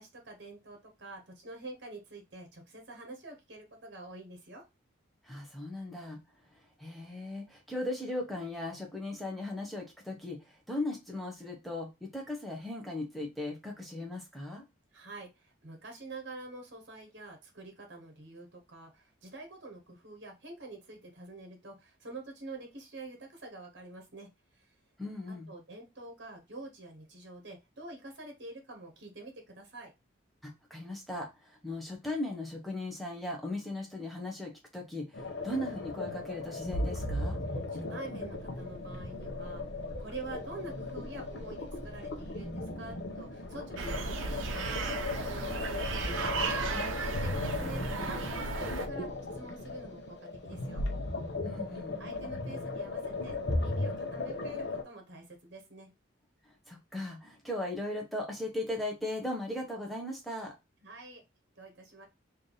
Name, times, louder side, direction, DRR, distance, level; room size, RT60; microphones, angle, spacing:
voice 1, 0.0-4.6 14.9-24.7 25.5-29.9 37.5-39.6 40.0-45.9 46.7-46.8 47.3-49.1 49.3-50.2 50.4-50.8 51.7-53.4 53.6-55.9 60.8-61.2 61.6-62.1, right 2 dB, 55° right, 3 dB, 1.0 m, -47 dB
voice 2, 5.2-6.2 6.8-14.6 25.0-25.5 30.4-37.4 46.5-47.0 51.4-52.0 56.7-60.5, left 1 dB, ahead, 0 dB, 0.9 m, -38 dB
sound 1, 35.1-54.8, left 2 dB, 60° left, 0.8 m, -36 dB
sound 2, 43.8-48.9, right 4 dB, 75° right, 0.6 m, -35 dB
3.3 x 2.7 x 3.9 m, 0.24 s
head